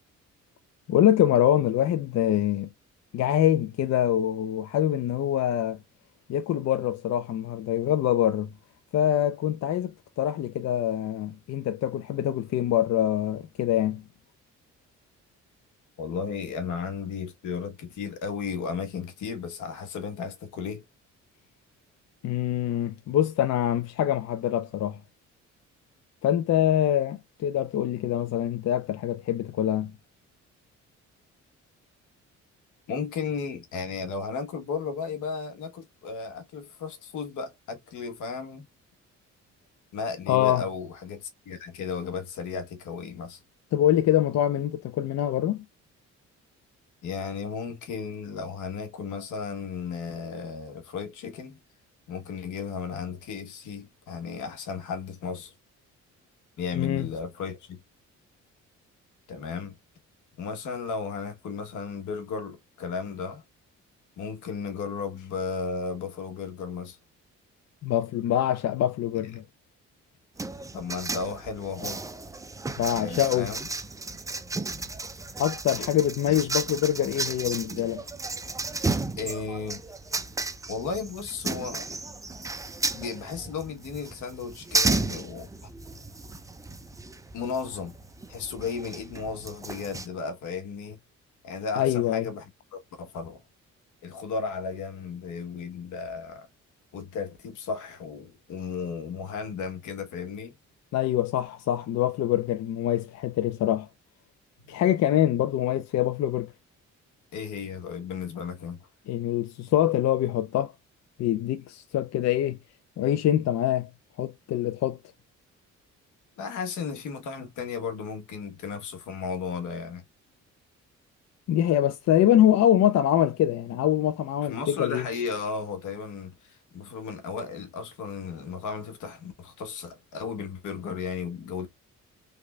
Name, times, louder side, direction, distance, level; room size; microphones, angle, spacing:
voice 1, 0.9-2.7 3.1-5.8 6.3-8.5 8.9-14.0 22.2-25.0 26.2-29.9 40.3-40.6 43.7-45.6 56.7-57.1 67.8-69.4 72.8-73.5 75.4-78.0 91.7-92.3 100.9-103.9 104.7-106.5 109.1-110.7 111.2-112.6 113.0-113.9 114.2-115.0 121.5-125.1, left 11 dB, 60° left, 0.5 m, -24 dB
voice 2, 16.0-20.8 32.9-38.7 39.9-43.4 47.0-51.6 52.1-55.5 56.6-57.8 59.3-59.7 60.4-63.4 64.2-67.0 70.7-72.0 72.9-73.7 76.3-76.4 79.2-79.8 80.7-81.9 82.9-85.7 87.3-88.0 88.3-91.0 91.4-92.4 92.7-93.4 94.0-96.5 96.9-100.5 104.6-104.8 107.3-108.8 116.4-120.0 124.4-131.7, left 5 dB, 80° left, 1.2 m, -34 dB
sound 1, 70.4-90.1, right 3 dB, 10° right, 0.4 m, -33 dB
3.5 x 3.3 x 2.3 m
cardioid pair, 90°, 30 cm